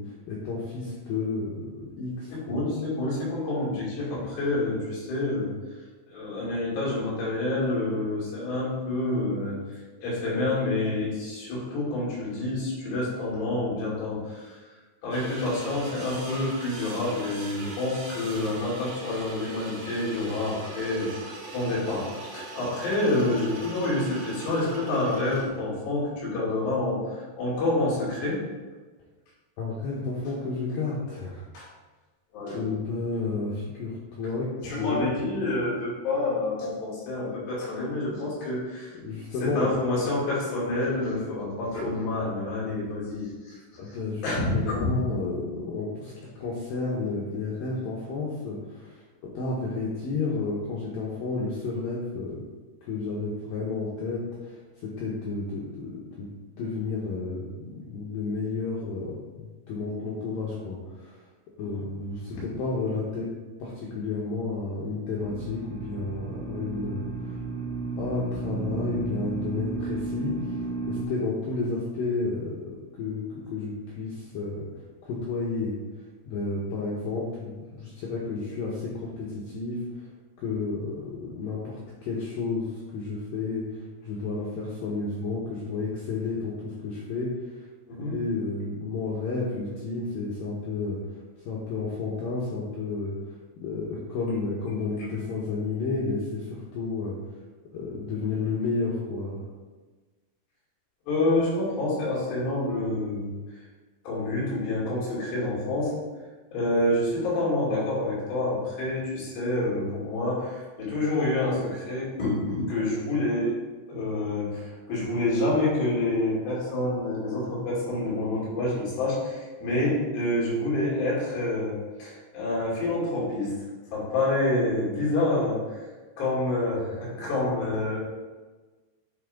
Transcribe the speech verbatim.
étant fils de X C'est cool, c'est cool, c'est cool comme objectif. Après, heu, tu sais, heu heu, un héritage matériel, heu, c'est un peu, heu, éphémère, mais surtout, comme tu le dis, si tu laisses ton nom ou bien ton ta réputation, c'est un peu plus durable et je pense qu'un impact sur la l'humanité, il y aura après, heu, ton départ. Après, heu, j'ai toujours eu cette question, est-ce que tu as un rêve d'enfant que tu garderas en encore en secret? Un rêve d'enfant que je garde? Ouais. Eh ben, figure-toi Tu que m'avais dit, heu, de pas, heu, t'enfoncer un peu personnel, mais je pense que cette justement, information personnelle ne fera pas trop de mal, mais allez, vas-y. ah bah, justement, heu, en tout ce qui concerne les rêves d'enfance, bah, à vrai dire, heu, quand j'étais enfant, le seul rêve, heu, que j'avais vraiment en tête, c'était de de de de devenir, heu, le meilleur, heu, de mon entourage, quoi. Mmh. Euh, c'était pas relaté particulièrement à une thématique ou bien à une, à un travail ou bien un domaine précis, mais c'était dans tous les aspects euh, que, que, que je puisse euh, côtoyer. Ben, par exemple, je dirais que je suis assez compétitif, que euh, n'importe quelle chose que je fais, je dois la faire soigneusement, que je dois exceller dans tout ce que je fais. Et Mmh. euh, mon rêve ultime, c'est c'est un peu, c'est un peu enfantin, c'est un peu euh, comme, comme dans les dessins animés, mais c'est surtout euh, euh, devenir le meilleur, quoi. Heu, je comprends, c'est assez noble, heu, comme but ou bien comme secret d'enfance. Heu, je suis totalement d'accord avec toi. Après, tu sais, heu, pour moi, j'ai toujours eu un secret que je voulais, heu, que je voulais jamais que les personnes les autres personnes de mon entourage le sachent, mais heu, je voulais être, heu, un philanthropiste. Ça paraît bizarre, heu, comme, heu, comme, heu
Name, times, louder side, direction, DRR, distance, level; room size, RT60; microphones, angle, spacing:
voice 1, 0.0-2.6 29.6-31.4 32.5-34.5 34.8-35.1 38.9-39.7 43.8-52.5 52.8-56.3 56.6-61.2 61.6-63.3 63.6-67.4 68.0-70.5 70.9-72.7 73.0-74.7 75.0-75.8 76.3-80.1 80.4-87.5 88.1-91.0 91.5-93.3 93.6-97.2 97.7-99.4, left 3 dB, 80° left, -5 dB, 2.0 m, -31 dB
voice 2, 2.3-5.5 6.1-9.6 10.0-14.6 15.0-28.4 31.5-31.7 32.3-32.7 34.6-38.9 39.4-43.6 43.9-44.0 44.2-44.9 61.7-61.9 87.9-88.1 101.1-103.3 104.0-105.9 106.5-113.6 113.9-123.5 123.9-125.6 126.2-128.0, left 2 dB, 65° left, -7 dB, 4.3 m, -28 dB
sound 1, 15.1-25.5, right 2 dB, 55° right, 3.4 m, -41 dB
sound 2, 65.2-71.1, right 3 dB, 75° right, 2.7 m, -33 dB
10.0 x 4.3 x 3.5 m, 1.3 s
omnidirectional pair, 5.4 m